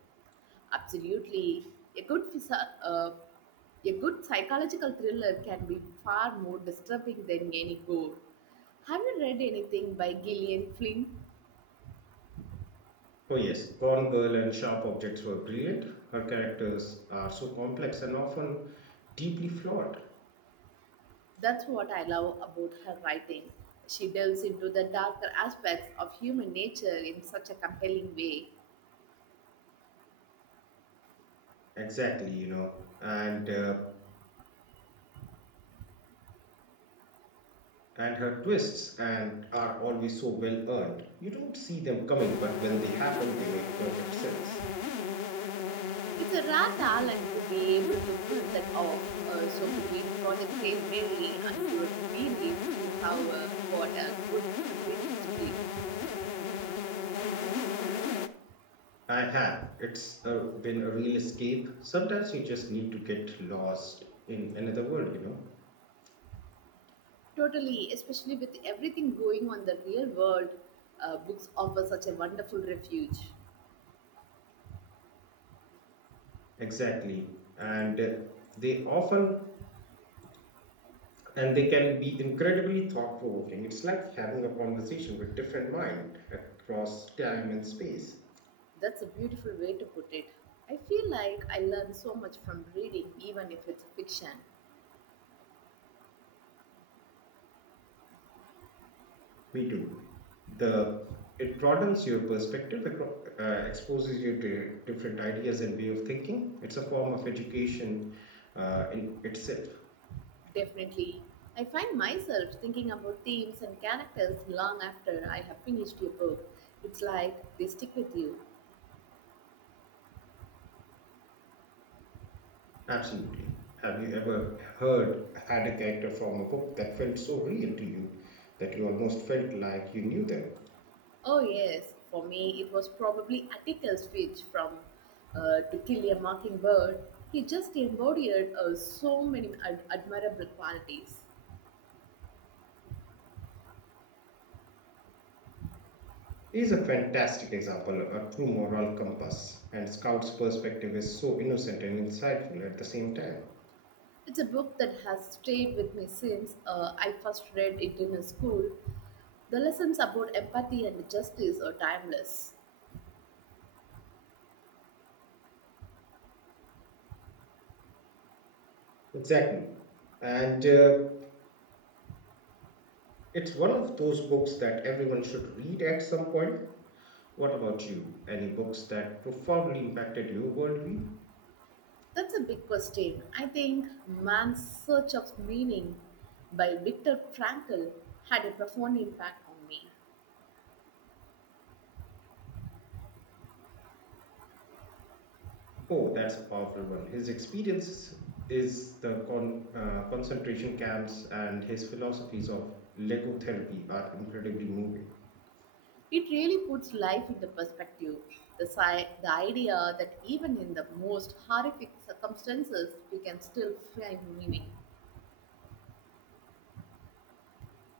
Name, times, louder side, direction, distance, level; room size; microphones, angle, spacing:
voice 1, 0.7-1.6 2.0-3.2 3.8-8.1 8.9-11.1 21.4-23.4 23.9-28.4 46.2-49.0 49.3-54.5 54.8-55.1 55.4-55.5 67.4-70.6 71.0-73.2 88.8-90.2 90.7-93.6 94.1-94.4 108.8-108.9 110.1-110.2 110.6-111.1 111.6-116.4 116.8-117.3 117.6-118.4 127.0-127.1 131.2-131.8 132.1-134.8 135.3-137.0 137.3-141.0 154.3-158.7 159.5-162.3 182.2-184.6 184.9-185.9 186.5-187.9 188.3-189.3 189.7-189.8 202.4-202.5 206.1-207.7 208.0-208.2 208.6-211.7 212.2-214.6, right 10 dB, 70° right, 0.8 m, -33 dB
voice 2, 13.3-18.9 19.2-20.0 31.8-32.7 33.0-33.8 37.9-44.6 59.1-59.5 59.8-63.9 64.3-65.4 76.6-77.2 77.6-78.2 78.5-79.4 81.3-86.4 86.7-88.1 99.5-99.9 100.5-101.0 101.4-109.8 122.9-123.5 123.8-130.5 146.5-153.4 169.1-169.7 170.2-171.1 173.3-176.6 177.0-181.1 195.9-198.1 198.5-202.7 202.9-205.1, right 2 dB, 10° right, 3.0 m, -32 dB
sound 1, 42.2-58.3, left 8 dB, 70° left, 0.8 m, -35 dB
10.0 x 9.2 x 3.4 m
omnidirectional pair, 1.1 m